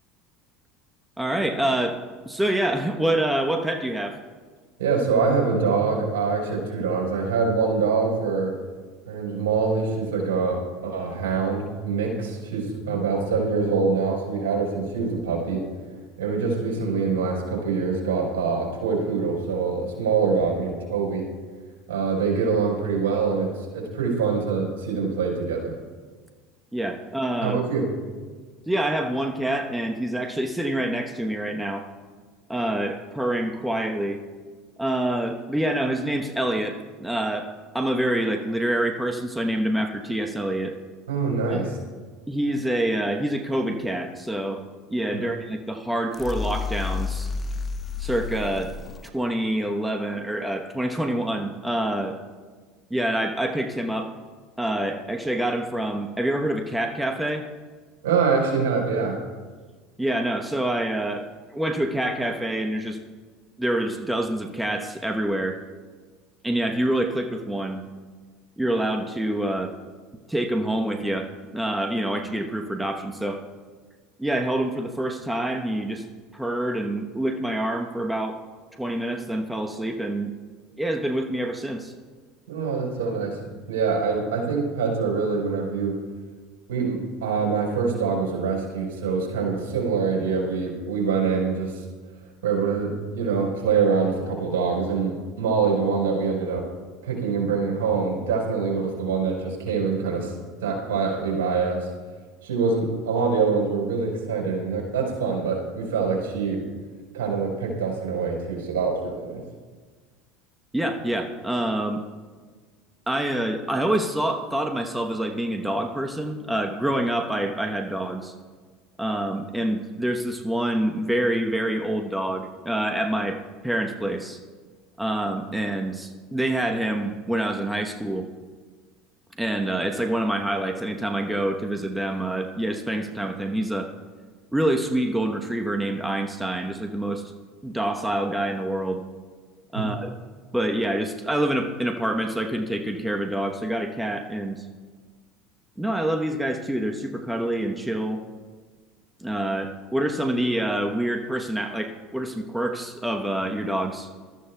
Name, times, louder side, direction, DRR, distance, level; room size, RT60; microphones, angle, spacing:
voice 1, 1.2-4.2 12.9-13.0 26.7-27.6 28.7-31.9 32.5-34.2 34.8-37.5 37.7-40.7 41.5-41.6 42.3-44.6 44.9-47.3 48.0-48.7 49.0-52.2 52.9-54.1 54.6-57.5 60.0-63.0 63.6-65.6 66.4-67.8 68.6-69.7 70.3-73.4 74.2-76.0 76.3-78.4 78.8-80.3 80.8-81.9 110.7-112.0 113.1-118.3 119.0-124.4 125.0-128.3 129.4-133.9 134.5-137.2 137.6-139.0 139.7-140.1 140.5-144.7 145.8-148.2 149.2-154.1, right 1 dB, 5° right, 3 dB, 1.0 m, -26 dB
voice 2, 4.8-8.5 9.1-15.7 16.2-21.3 21.9-25.7 27.4-27.9 41.1-41.8 45.1-45.3 58.0-59.2 82.5-85.9 86.7-91.8 92.4-96.6 97.0-100.3 100.6-101.9 102.4-106.7 107.1-109.4 139.7-139.8, right 5 dB, 75° right, -1 dB, 4.3 m, -25 dB
sound 1, 46.1-49.1, left 5 dB, 30° left, 0.8 m, -31 dB
21.0 x 13.5 x 2.3 m, 1.5 s
hypercardioid pair, 75°, 0 cm